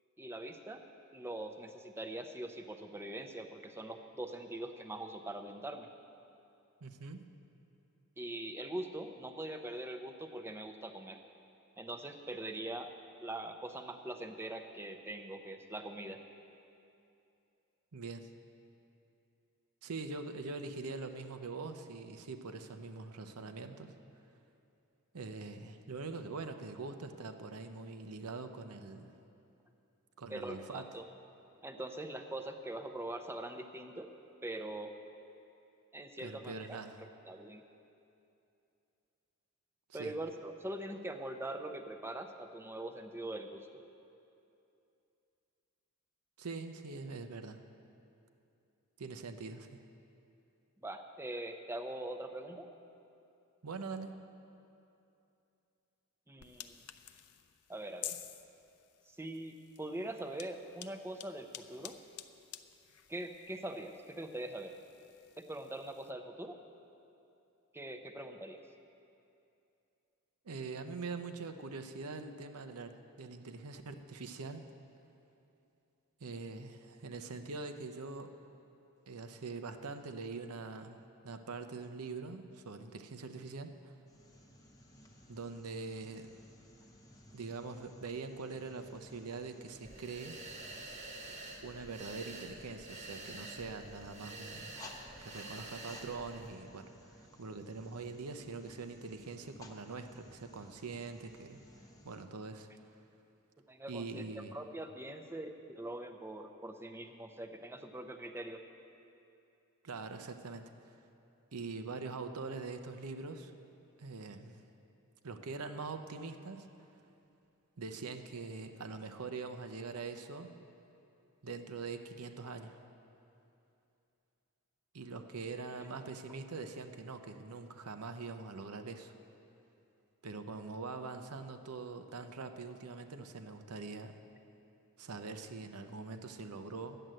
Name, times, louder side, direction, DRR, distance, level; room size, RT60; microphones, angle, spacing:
voice 1, 0.2-0.8 1.1-5.9 8.2-11.2 11.8-12.9 13.2-16.2 30.3-31.0 31.6-34.1 34.4-34.9 35.9-36.8 37.3-37.6 39.9-43.8 50.8-52.7 56.3-56.8 57.7-58.1 59.1-62.0 63.1-64.8 65.5-66.6 67.7-68.6 103.7-104.2 104.5-108.6, right 1 dB, 10° right, 6 dB, 0.6 m, -42 dB
voice 2, 6.8-7.3 17.9-18.3 19.8-23.9 25.1-29.2 30.2-30.9 36.2-37.0 39.9-40.1 46.4-47.6 49.0-49.8 53.6-54.2 70.4-74.6 76.2-78.3 79.1-83.9 85.3-86.3 87.3-90.4 91.6-94.8 95.2-102.7 103.9-104.6 109.8-110.9 111.5-113.6 114.0-114.7 115.2-116.7 117.8-120.5 121.4-122.8 124.9-129.1 130.2-134.1 135.0-137.0, right 4 dB, 80° right, 8 dB, 0.7 m, -43 dB
sound 1, 56.4-66.1, left 12 dB, 75° left, 0.5 m, -51 dB
sound 2, 84.1-102.2, left 1 dB, 15° left, 0.9 m, -58 dB
sound 3, 89.8-96.5, right 2 dB, 30° right, 1.2 m, -48 dB
11.0 x 7.8 x 8.8 m, 2.7 s
head